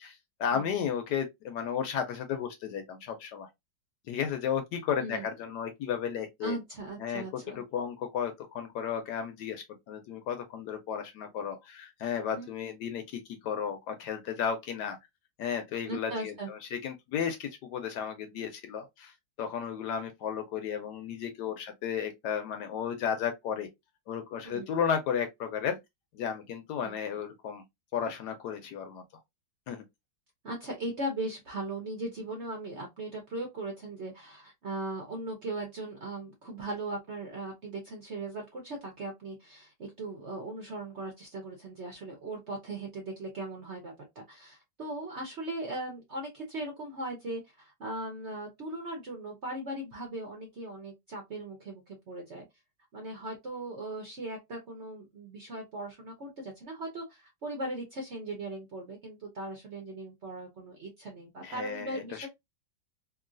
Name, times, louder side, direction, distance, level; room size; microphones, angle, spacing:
voice 1, 0.0-3.5 4.1-6.5 7.0-15.0 15.4-19.1 19.4-23.7 24.1-25.8 26.1-27.6 27.9-29.0 29.7-29.8 61.4-62.3, left 7 dB, 70° left, 1.1 m, -34 dB
voice 2, 6.4-7.6 12.3-12.5 15.9-16.5 24.4-24.7 26.8-27.0 29.7-29.8 30.4-52.5 52.9-62.3, right 2 dB, 55° right, 0.7 m, -38 dB
3.0 x 2.6 x 2.5 m
omnidirectional pair, 2.1 m